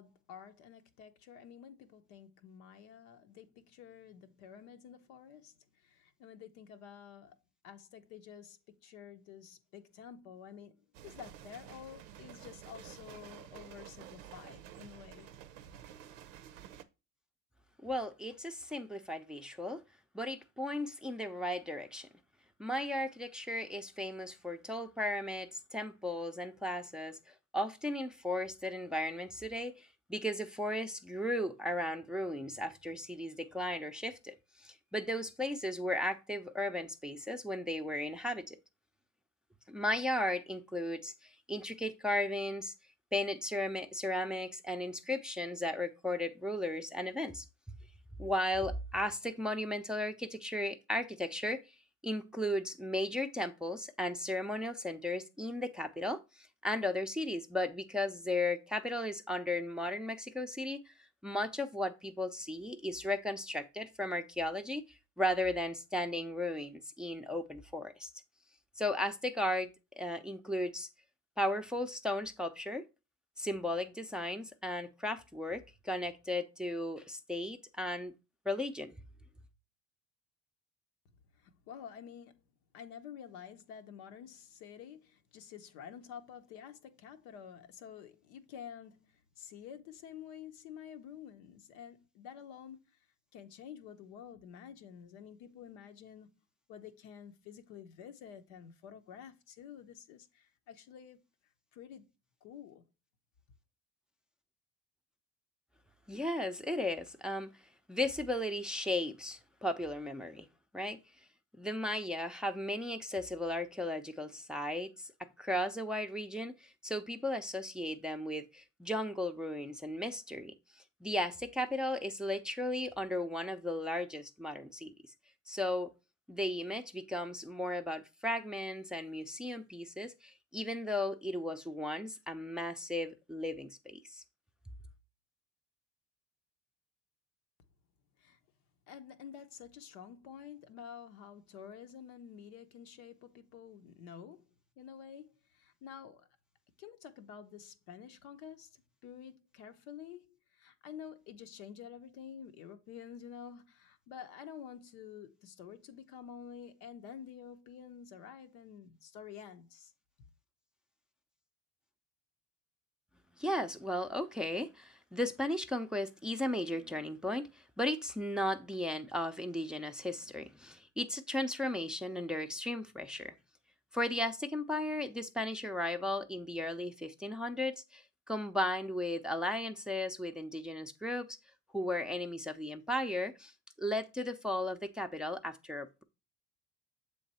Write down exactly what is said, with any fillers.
art and architecture. I mean, when people think Maya, they picture the pyramids in the forest. And when they think about Aztec, they just picture this big temple. I mean, is that there or is just also oversimplified in a way? Well, it's a simplified visual, but it points in the right direction. Maya architecture is famous for tall pyramids, temples, and plazas, often in forested environments today because the forest grew around ruins after cities declined or shifted. But those places were active urban spaces when they were inhabited. Maya art includes intricate carvings, painted cerami- ceramics, and inscriptions that recorded rulers and events, while Aztec monumental architecture, architecture includes major temples and ceremonial centers in the capital and other cities. But because their capital is under modern Mexico City, much of what people see is reconstructed from archaeology rather than standing ruins in open forest. So, Aztec art uh, includes powerful stone sculpture, symbolic designs, and craftwork connected to state and religion. Well, I mean, I never realized that the modern city just sits right on top of the Aztec capital, so you can't see it the same way you see Maya ruins, and that alone can change what the world imagines. I mean, people imagine what they can physically visit and photograph too. This is actually pretty cool. Yes, it is. Um, visibility shapes popular memory, right? The Maya have many accessible archaeological sites across a wide region, so people associate them with jungle ruins and mystery. The Aztec capital is literally under one of the largest modern cities, so the image becomes more about fragments and museum pieces, even though it was once a massive living space. And, and that's such a strong point about how tourism and media can shape what people know in a way. Now, can we talk about the Spanish conquest period carefully? I know it just changed everything, Europeans, you know, but I don't want to the story to become only and then the Europeans arrive and story ends. Yes, well, okay. The Spanish conquest is a major turning point, but it's not the end of indigenous history. It's a transformation under extreme pressure. For the Aztec Empire, the Spanish arrival in the early fifteen hundreds, combined with alliances with indigenous groups who were enemies of the empire, led to the fall of the capital after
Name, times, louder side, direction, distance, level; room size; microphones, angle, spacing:
voice 1, 0.0-7.4 7.6-15.3 81.4-82.4 82.7-92.8 93.3-101.2 101.7-102.1 102.4-102.8 138.2-138.4 138.9-144.4 144.8-146.3 146.8-159.9, left 8 dB, 75° left, 0.8 m, -50 dB
sound 1, 10.9-16.8, right 10 dB, 80° right, 0.6 m, -51 dB
voice 2, 17.8-19.8 20.1-22.1 22.6-27.2 27.5-38.6 39.7-42.7 43.1-47.8 48.2-51.6 52.0-60.9 61.2-64.8 65.2-68.1 68.8-70.9 71.4-72.9 73.4-78.1 78.5-79.0 106.1-107.5 107.9-110.5 110.7-111.0 111.6-120.5 121.0-124.9 125.5-125.9 126.3-134.2 163.4-173.3 173.9-181.3 181.7-183.5 183.8-186.0, left 1 dB, ahead, 0.5 m, -36 dB
7.1 x 3.3 x 4.1 m
supercardioid pair, 80°, 35 cm